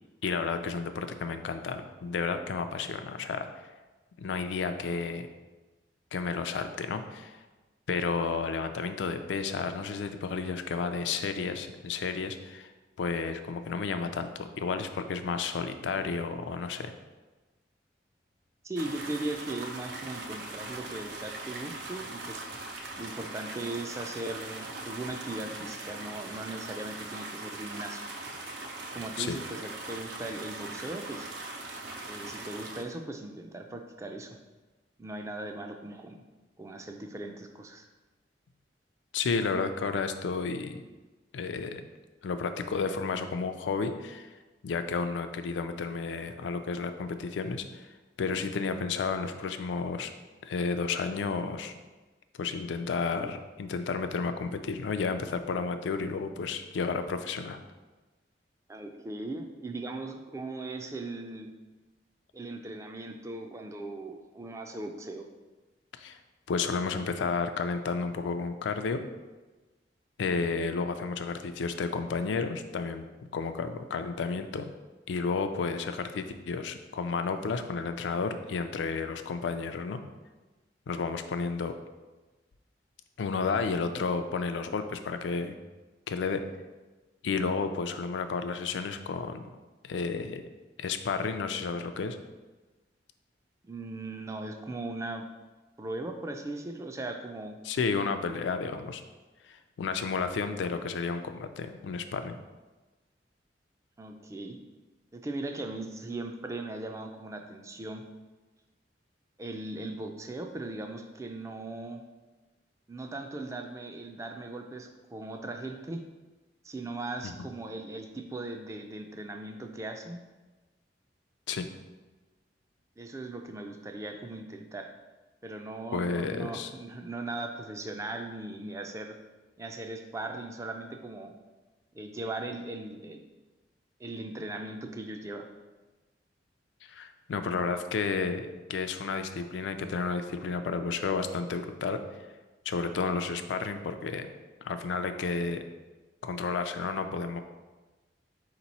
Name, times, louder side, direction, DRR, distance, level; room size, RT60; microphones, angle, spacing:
voice 1, 0.2-3.5 4.2-5.3 6.1-7.4 7.9-12.7 13.0-16.9 29.2-29.4 39.1-40.8 41.3-41.8 42.2-44.3 44.6-47.9 48.2-50.1 50.4-51.7 52.3-57.6 66.0-66.2 66.5-69.0 70.2-73.1 73.3-74.7 75.1-80.0 80.9-81.7 83.2-85.5 86.1-86.4 87.2-89.4 89.8-90.4 90.8-92.2 97.6-99.0 99.5-102.4 117.2-117.3 121.5-121.7 125.9-126.7 136.8-142.0 142.7-144.3 144.6-145.6 146.2-147.4, left 4 dB, 80° left, 8 dB, 0.4 m, -32 dB
voice 2, 18.6-22.5 23.0-28.1 28.9-31.3 32.1-34.4 35.0-36.2 36.6-37.9 58.7-61.5 62.3-65.2 93.7-95.2 95.8-97.6 104.0-104.6 105.1-108.0 109.4-112.0 112.9-116.0 116.6-120.2 123.0-124.9 125.4-129.2 129.6-131.3 131.9-133.2 134.0-135.5, right 2 dB, 15° right, 4 dB, 0.3 m, -38 dB
sound 1, 18.8-32.8, right 2 dB, 65° right, 0.5 m, -40 dB
4.3 x 2.9 x 4.1 m, 1.2 s
head